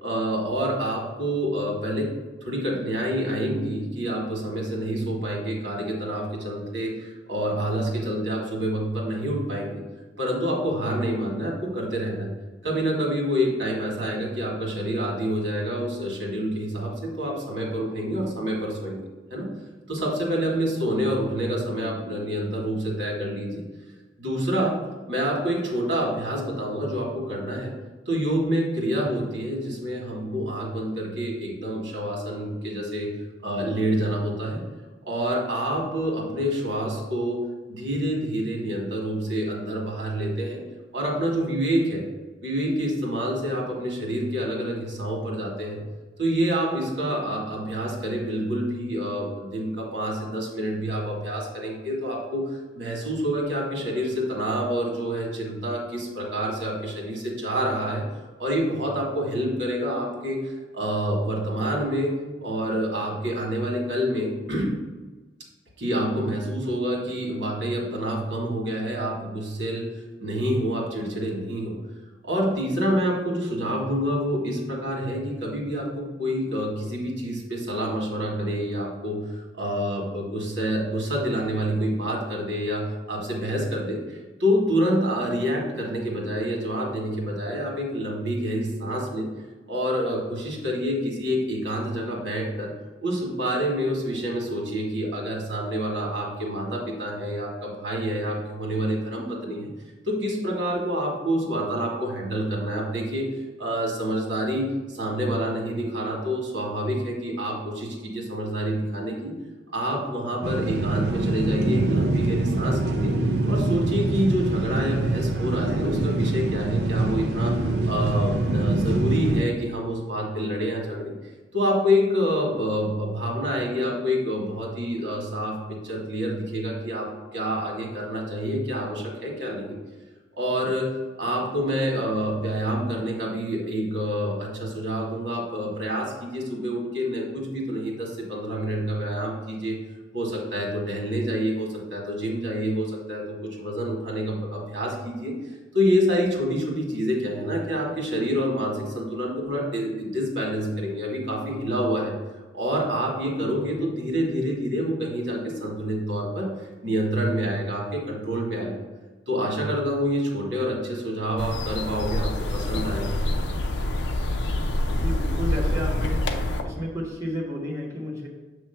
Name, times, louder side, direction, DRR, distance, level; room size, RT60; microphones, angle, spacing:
voice 1, 0.0-2.1 2.4-9.8 10.2-12.3 12.6-19.5 19.9-23.6 24.2-24.8 25.1-27.7 28.1-33.1 33.4-34.6 35.0-37.4 37.7-40.6 40.9-42.0 42.4-45.8 46.2-58.0 58.4-62.1 62.4-64.7 65.8-69.9 70.2-71.8 72.2-89.3 89.7-92.7 93.0-99.7 100.0-103.3 103.6-109.3 109.7-113.1 113.5-121.1 121.5-129.8 130.4-139.8 140.1-145.3 145.7-152.1 152.5-156.5 156.8-158.8 159.3-163.2, equal, 90° right, -1 dB, 1.8 m, -27 dB
sound 1, 110.4-119.4, right 2 dB, 70° right, 0.6 m, -24 dB
sound 2, 161.4-166.6, left 1 dB, 80° left, 0.6 m, -26 dB
voice 2, 164.9-166.2 166.6-168.3, equal, 15° right, -4 dB, 1.4 m, -32 dB
7.1 x 3.1 x 5.7 m, 1.2 s
head